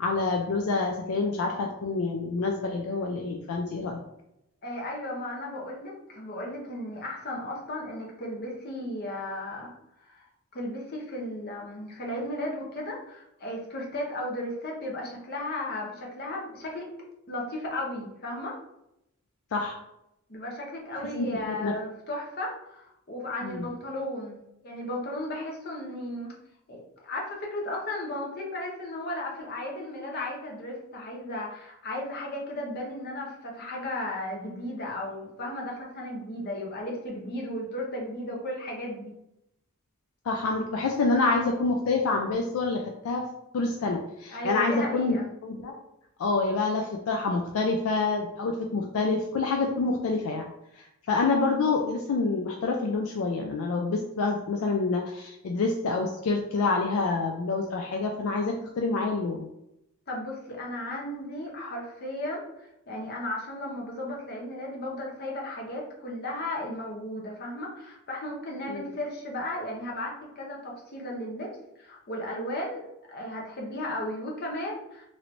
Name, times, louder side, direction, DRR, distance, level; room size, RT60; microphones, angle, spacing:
voice 1, 0.0-4.0 19.5-19.8 21.1-21.7 23.4-23.7 40.3-43.2 43.5-45.2 45.4-45.7 46.2-50.4 50.8-59.5 68.7-68.9, left 3 dB, 70° left, 2 dB, 0.4 m, -27 dB
voice 2, 4.6-10.2 10.5-16.9 17.3-18.6 20.3-26.3 26.7-39.2 44.3-45.3 60.1-75.1, left 1 dB, 45° left, -1 dB, 0.7 m, -35 dB
3.1 x 3.0 x 2.5 m, 0.84 s
head